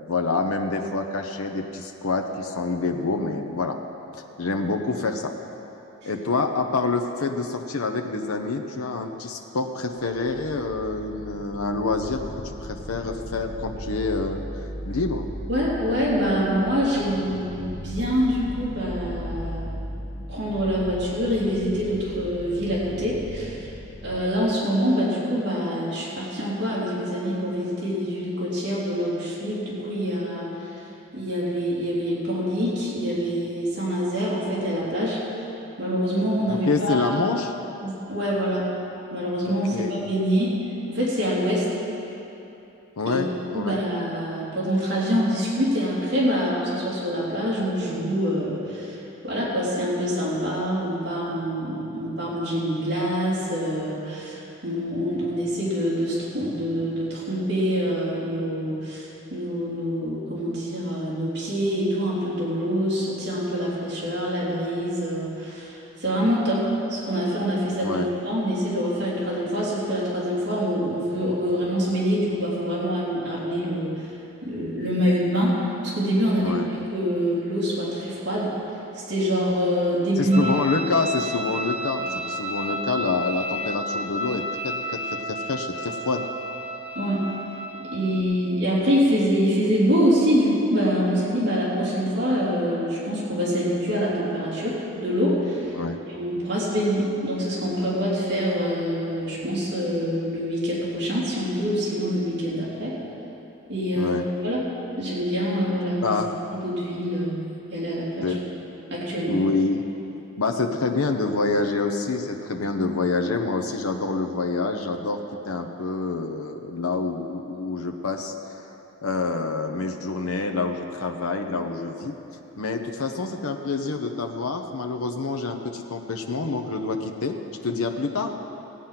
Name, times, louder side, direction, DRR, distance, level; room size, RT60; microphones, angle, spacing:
voice 1, 0.0-3.8 4.1-5.3 6.0-14.4 14.9-15.3 36.4-37.5 39.4-39.9 43.0-43.8 67.8-68.1 76.4-76.7 80.2-85.0 85.3-86.2 95.7-96.0 104.0-104.2 106.0-106.3 108.2-108.4 109.3-109.8 110.4-115.2 115.5-118.3 119.0-122.1 122.6-127.4 127.6-128.3, left 3 dB, 85° left, 4 dB, 0.8 m, -27 dB
sound 1, 10.0-24.2, equal, 65° left, 1.3 m, -37 dB
voice 2, 15.5-19.7 20.3-23.7 24.0-30.7 31.1-35.2 35.8-37.2 37.8-38.6 39.1-40.5 40.9-41.6 43.0-43.2 43.5-66.6 66.9-74.0 74.4-75.5 75.8-76.6 76.9-78.5 78.9-80.5 86.9-87.2 87.9-95.8 96.1-102.9 103.7-104.1 104.4-104.6 105.0-106.2 106.5-107.4 107.7-108.3 108.9-109.4, equal, 50° right, -7 dB, 3.4 m, -25 dB
sound 2, 80.3-88.2, equal, 30° right, 0.7 m, -32 dB
16.5 x 9.2 x 5.8 m, 3.0 s
head